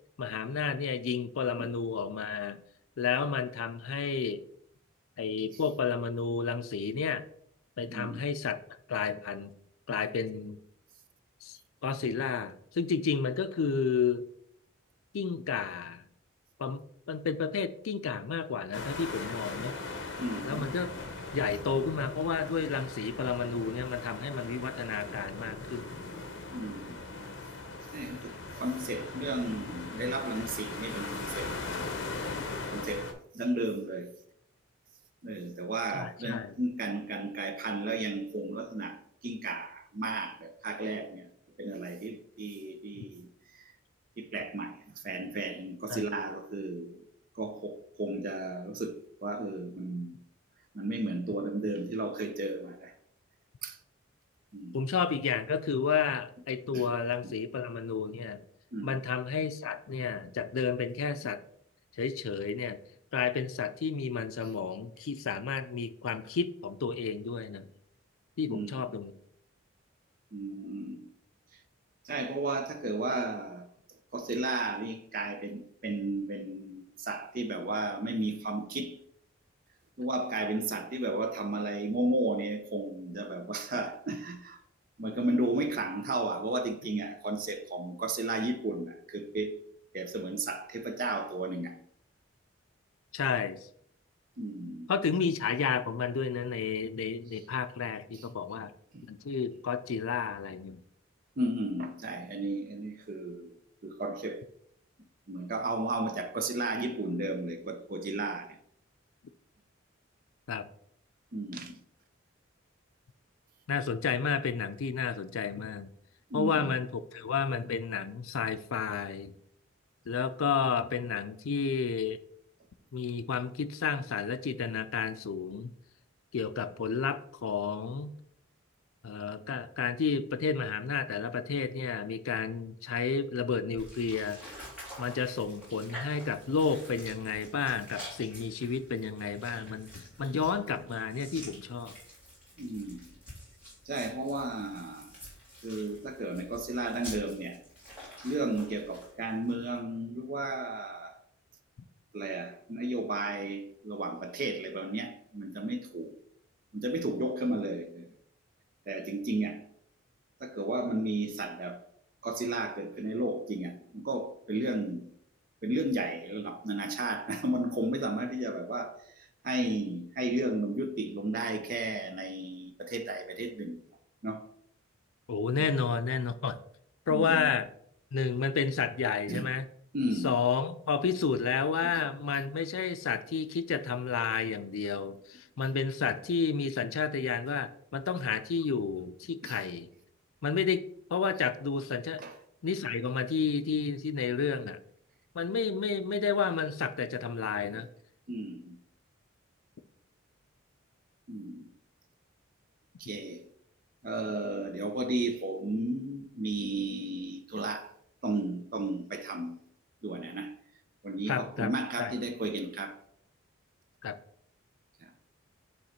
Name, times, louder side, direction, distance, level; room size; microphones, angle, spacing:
voice 1, 0.2-2.6 3.0-4.4 5.2-7.2 7.8-8.6 8.9-9.5 9.9-10.6 11.4-11.6 11.8-14.3 15.1-16.0 16.6-19.7 20.4-20.9 21.3-25.9 35.9-36.5 42.9-43.0 45.9-46.0 54.7-58.4 58.8-61.4 62.0-62.8 63.1-67.7 68.4-69.1 93.1-93.7 94.9-98.7 99.1-100.8 110.5-110.7 113.7-115.9 116.3-119.3 120.1-122.2 122.9-125.7 126.3-128.1 129.0-134.4 135.0-142.0 175.3-176.6 177.1-177.7 178.1-179.7 180.2-189.9 190.4-192.2 192.6-194.8 195.3-197.9 211.3-211.7 212.0-212.1 214.0-214.2, left 6 dB, 85° left, 0.4 m, -31 dB
voice 2, 7.9-8.2 20.2-20.7 26.5-27.0 27.9-31.8 32.7-34.1 35.2-41.3 41.6-43.7 44.2-47.0 47.3-50.1 50.7-52.9 53.6-53.8 54.5-54.8 56.7-56.9 57.2-57.3 58.7-59.0 68.4-68.7 70.3-71.1 72.0-73.7 74.1-79.0 80.0-84.6 85.0-89.6 89.9-91.8 94.4-94.9 97.3-97.4 98.1-98.3 98.9-99.1 101.4-103.5 103.8-104.4 105.3-108.6 111.3-111.8 116.3-116.7 142.6-143.1 143.8-145.1 145.6-147.6 148.2-151.2 152.1-156.1 156.7-158.1 158.9-159.6 160.4-161.8 162.2-165.1 165.6-173.8 174.2-174.5 177.1-177.5 179.3-179.5 179.9-180.4 181.9-182.0 189.4-189.6 192.2-192.3 197.7-197.8 198.3-198.8 201.3-201.7 203.0-203.5 204.0-207.9 208.2-209.6 210.0-210.5 211.0-213.0 215.0-215.1, right 2 dB, 45° right, 0.6 m, -34 dB
sound 1, 18.7-33.1, left 3 dB, 60° left, 0.8 m, -40 dB
sound 2, 133.8-149.8, equal, 5° right, 2.3 m, -48 dB
7.8 x 3.1 x 4.3 m
head